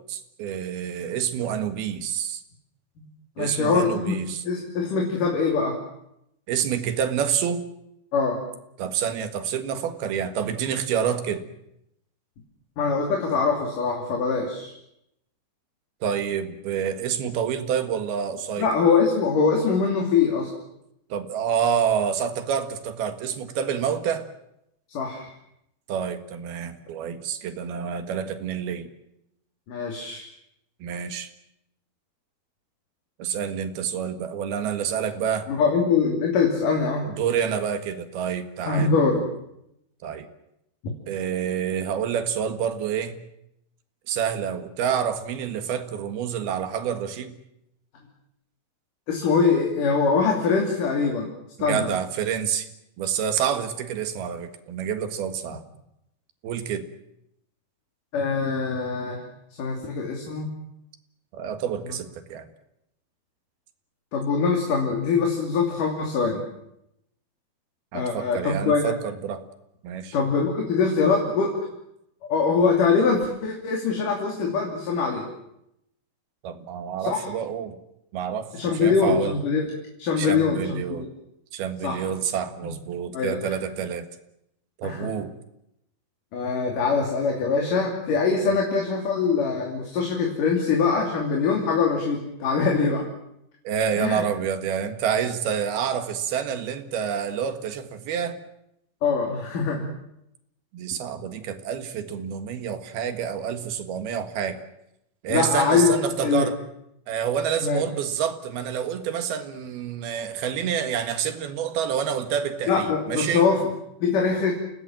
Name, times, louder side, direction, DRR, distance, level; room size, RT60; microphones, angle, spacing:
voice 1, 0.1-2.4 3.4-4.4 6.5-7.6 8.8-11.5 16.0-18.7 21.1-24.2 25.9-28.9 30.8-31.3 33.2-35.5 37.0-38.9 40.0-40.3 41.1-43.2 44.1-47.3 51.6-52.7 53.0-55.6 56.4-56.9 61.3-62.5 67.9-69.4 69.8-70.2 76.4-77.8 78.1-79.3 80.2-81.1 81.5-84.1 84.8-85.3 88.5-88.6 93.6-98.4 100.7-104.6 105.2-106.6 107.1-113.5, right 8 dB, 80° right, 8 dB, 3.5 m, -28 dB
voice 2, 3.4-5.8 8.1-8.4 12.8-14.7 18.6-20.5 24.9-25.3 29.7-30.2 35.5-37.1 38.7-39.3 49.1-51.3 51.6-51.9 58.1-59.2 59.6-60.5 64.1-66.4 67.9-68.9 70.1-71.6 72.3-75.3 77.0-77.3 78.5-79.6 80.0-81.1 81.8-82.0 82.6-82.7 83.1-83.5 84.8-85.1 86.3-93.1 94.0-94.2 99.0-99.9 105.3-106.0 106.2-106.5 107.6-107.8 112.7-113.7 114.0-114.5, left 5 dB, 60° left, 1 dB, 4.4 m, -23 dB
29.0 x 18.0 x 7.6 m, 0.80 s
omnidirectional pair, 4.3 m